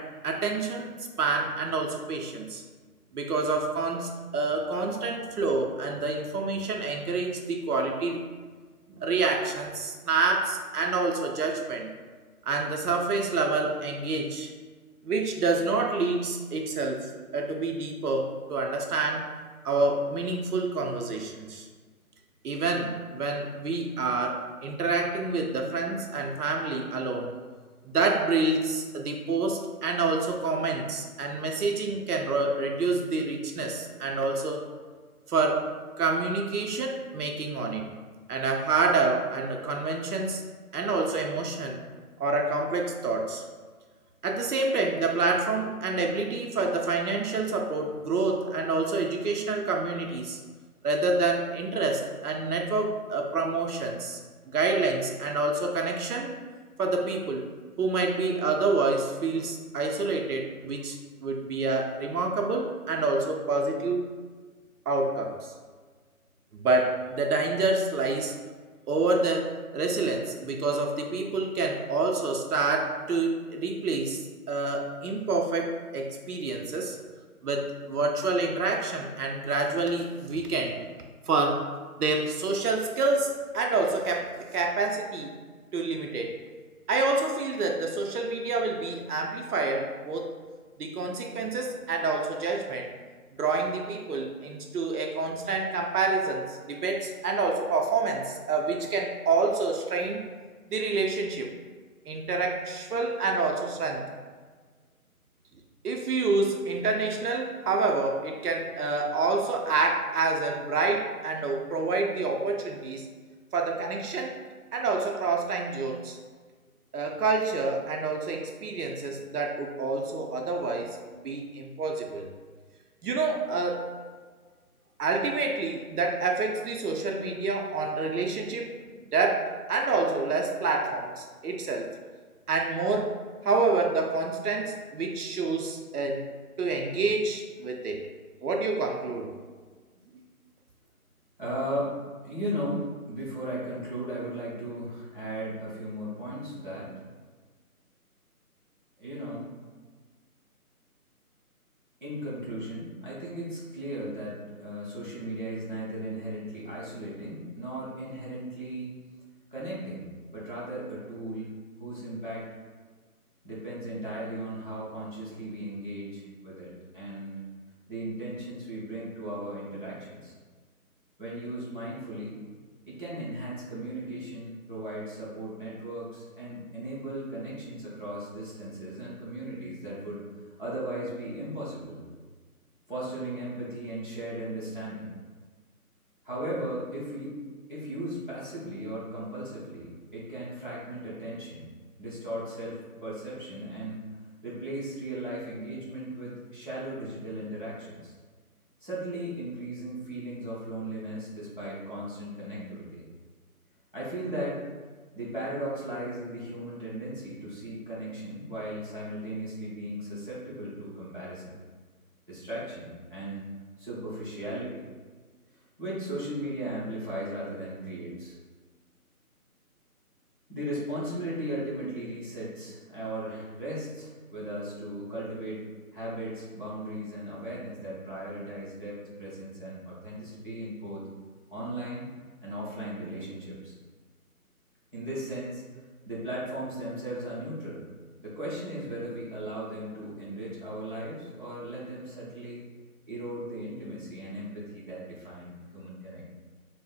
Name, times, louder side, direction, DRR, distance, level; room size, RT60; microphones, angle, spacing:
voice 1, 0.0-2.6 3.1-8.3 9.0-11.9 12.5-14.5 15.0-19.3 19.6-21.7 22.4-27.3 27.8-34.7 35.3-35.7 36.0-38.0 38.3-40.4 40.7-41.8 42.2-43.4 44.2-50.4 50.8-54.2 54.5-56.4 56.8-57.4 57.8-64.1 64.9-65.5 66.5-68.4 68.9-77.0 77.4-80.8 81.3-81.7 82.0-85.3 85.7-86.4 86.9-90.3 90.8-92.9 93.4-100.2 100.7-101.5 102.1-104.1 105.8-113.1 113.5-114.4 114.7-116.2 116.9-122.3 123.0-123.9 125.0-128.7 129.0-131.9 132.5-136.2 136.6-138.1 138.4-139.3, right 3 dB, 80° right, 2 dB, 0.5 m, -28 dB
voice 2, 141.4-141.9 142.2-146.9 149.0-149.5 152.0-158.9 159.5-161.5 161.8-162.5 163.4-167.4 167.9-170.3 171.2-172.4 172.9-180.2 180.6-182.0 182.9-185.1 186.2-187.4 187.7-191.7 192.0-194.0 194.4-198.1 198.8-203.0 203.9-204.6 205.1-211.6 212.3-213.5 213.8-214.8 215.8-218.4 220.5-225.6 225.9-231.1 231.5-232.1 232.4-233.7 234.9-235.6 236.1-237.8 238.2-242.6 243.1-246.2, right 1 dB, 35° right, -9 dB, 0.6 m, -36 dB
3.8 x 2.0 x 2.3 m, 1.4 s
figure-of-eight pair, 175°, 45 cm